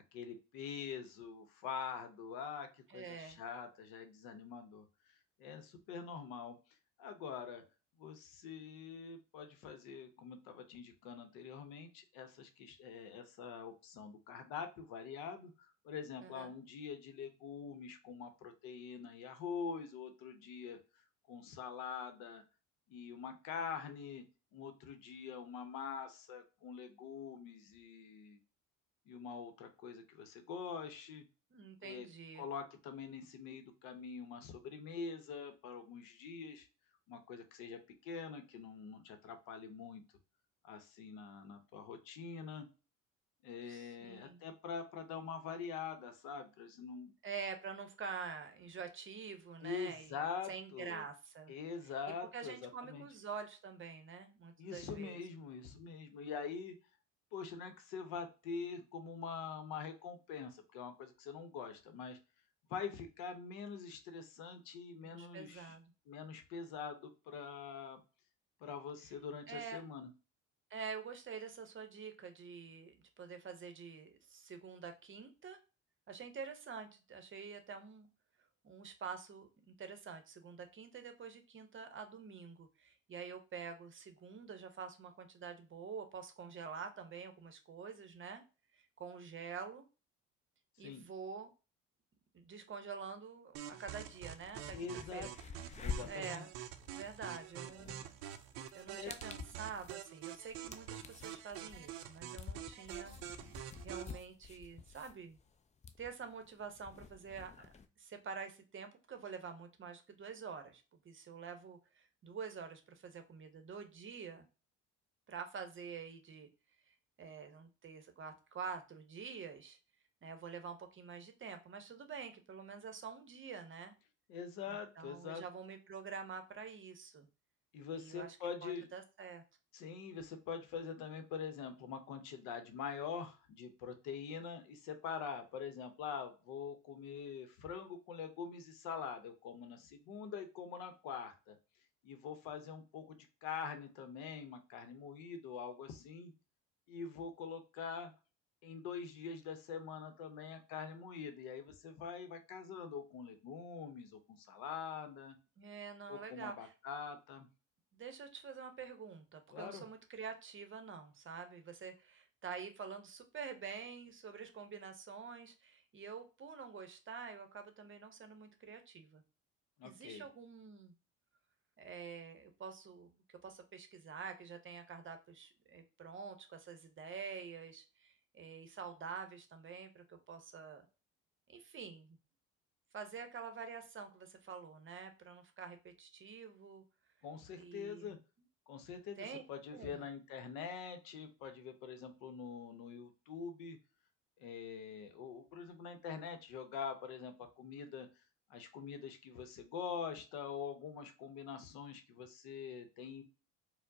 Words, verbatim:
Aquele peso, fardo, ah, que coisa É. chata, já é desanimador. É super normal. Agora, você pode fazer, como eu estava te indicando anteriormente, essas ques eh, essa opção do cardápio variado, por exemplo, ah, Aham. um dia de legumes com uma proteína e arroz, outro dia com salada e uma carne, um outro dia uma massa com legumes e e uma outra coisa que você goste. Eh, Entendi. coloque também nesse meio do caminho uma sobremesa para alguns dias, uma coisa que seja pequena, que não não te atrapalhe muito, assim, na na tua rotina. Eh, Sim. até pra pra dar uma variada, sabe, pra você não É, pra não ficar enjoativo, né, e sem Exato, graça. E porque a exato, gente come com exatamente. os olhos também, né, muitas das Isso vezes. mesmo, isso mesmo. E aí, poxa, não é que você vá ter como uma uma recompensa, porque é uma coisa que você não gosta, mas vai ficar menos estressante e Menos menos pesado. menos pesado pra pra você durante a É. semana. É, eu gostei dessa sua dica de de poder fazer de segunda a quinta, achei interessante, achei até um um espaço interessante, segunda a quinta e depois de quinta a domingo. E aí eu pego segunda, já faço uma quantidade boa, posso congelar também algumas coisas, né, congelo e Sim. vou descongelando a cada dia, né, até Exato, quinta-feira. É, exatamente. verdade, eu não eu não tinha É. pensado assim, eu sei que muitas pessoas fazem isso, mas eu não tinha realmente, sabe, ter essa motivação pra fazer a separar esse tempo, porque eu vou levar muito mais do que duas horas, porque se eu levo duas horas pra fazer a comida do dia, pra fazer aí de, eh, um terça, quarta, quatro dias, né, eu vou levar um pouquinho mais de tempo, mas tudo bem que pelo menos é só um dia, né. Exato, Então eu já exato. vou me programar pra isso. E E eu você acho que pode pode dar certo. sim, você pode fazer também, por exemplo, uma quantidade maior de proteína e separar, por exemplo: "Ah, vou comer frango com legumes e salada", eu como na segunda e como na quarta. E vou fazer um pouco de carne também, uma carne moída ou algo assim, e vou colocar em dois dias da semana também a carne moída. E aí você vai vai casando, ou com legumes, ou com salada, É, não, ou com uma legal. batata. Deixa eu te fazer uma pergunta, porque eu não sou Claro. muito criativa não, sabe. Você tá aí falando super bem sobre as combinações, e eu, por não gostar, eu acabo também não sendo muito criativa. Existe Ok. algum, eh, eu posso que eu possa pesquisar, que já tenha cardápios, eh, prontos com essas ideias, eh, e saudáveis também, pra que eu possa, enfim, fazer aquela variação que você falou, né, pra não ficar repetitivo, Com e certeza, com certeza. Você tem pode ver na algum? internet, pode ver, por exemplo, no no YouTube, eh, ou ou por exemplo, na internet, jogar, por exemplo, a comida as comidas que você gosta ou algumas combinações que você tem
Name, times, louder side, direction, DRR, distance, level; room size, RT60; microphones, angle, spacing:
voice 1, 0.1-4.9 5.4-6.6 7.0-7.6 8.0-20.8 21.3-22.4 22.9-24.3 24.5-28.4 29.1-31.2 31.8-32.1 32.4-36.7 37.1-40.0 40.6-42.7 43.4-47.1 49.6-51.0 51.5-53.1 54.6-56.8 57.3-62.2 62.7-65.8 66.1-68.0 68.6-70.1 90.8-91.0 94.7-95.3 95.8-96.4 98.9-99.1 124.3-125.4 127.7-128.9 129.7-141.6 142.0-146.3 146.9-148.1 148.6-155.4 156.1-157.5 159.5-159.8 169.8-170.2 187.2-188.2 188.7-193.8 194.4-198.1 198.5-203.2, left 6 dB, 75° left, 8 dB, 0.7 m, -45 dB
voice 2, 2.9-3.4 16.2-16.5 31.5-32.4 43.7-44.4 47.2-50.2 50.5-51.5 51.8-51.9 52.3-55.2 65.0-65.9 69.5-69.8 70.7-75.6 76.1-78.1 78.6-88.4 88.7-89.8 90.8-91.5 92.3-95.3 96.1-96.5 96.9-98.1 98.7-103.1 103.8-105.4 106.0-114.5 115.3-116.5 116.9-119.8 120.2-123.9 124.7-127.3 127.9-128.4 128.6-129.4 155.6-156.7 157.9-169.2 169.8-170.9 171.8-180.8 181.5-182.2 182.9-186.8 187.6-188.2 189.2-189.4 189.7-190.1, right 6 dB, 35° right, 8 dB, 0.7 m, -47 dB
sound 1, 93.5-104.2, right 11 dB, 80° right, 0.5 m, -47 dB
sound 2, 94.1-94.2 94.5-107.9, left 5 dB, 20° left, 0.4 m, -49 dB
4.3 x 2.0 x 2.5 m, 0.31 s
supercardioid pair, 70°, 34 cm